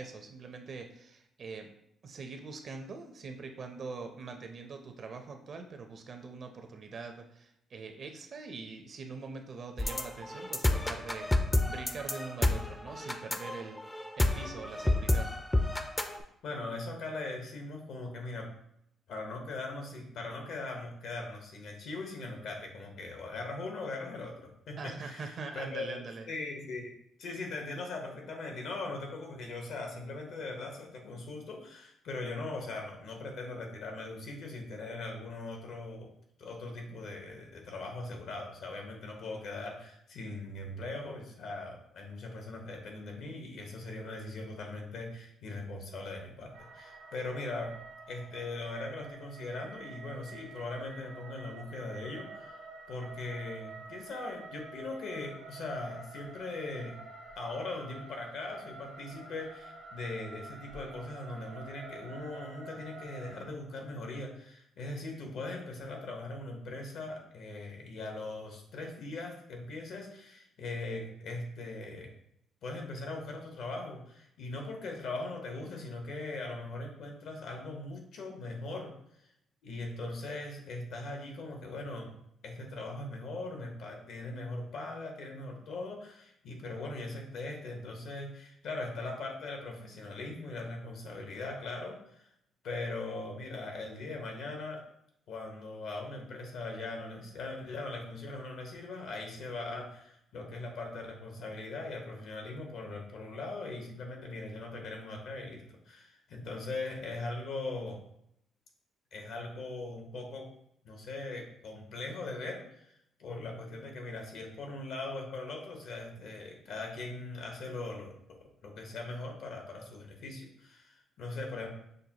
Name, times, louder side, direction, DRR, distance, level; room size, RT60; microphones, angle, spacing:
voice 1, 0.0-1.7 2.0-11.3 11.6-13.8 14.2-15.3 24.8-26.3, right 4 dB, 50° right, 5 dB, 0.6 m, -43 dB
sound 1, 9.8-16.2, left 2 dB, 15° left, 0.4 m, -29 dB
voice 2, 16.4-18.5 19.1-26.9 27.2-36.1 36.4-47.8 48.1-52.6 52.9-57.0 57.3-72.1 72.6-78.9 79.6-92.3 92.6-94.8 95.3-108.0 109.1-110.5 110.8-121.7, left 2 dB, 70° left, 2 dB, 1.0 m, -40 dB
sound 2, 46.5-63.5, right 3 dB, 75° right, 1.1 m, -49 dB
6.4 x 2.2 x 2.9 m, 0.77 s
cardioid pair, 85°, 0 cm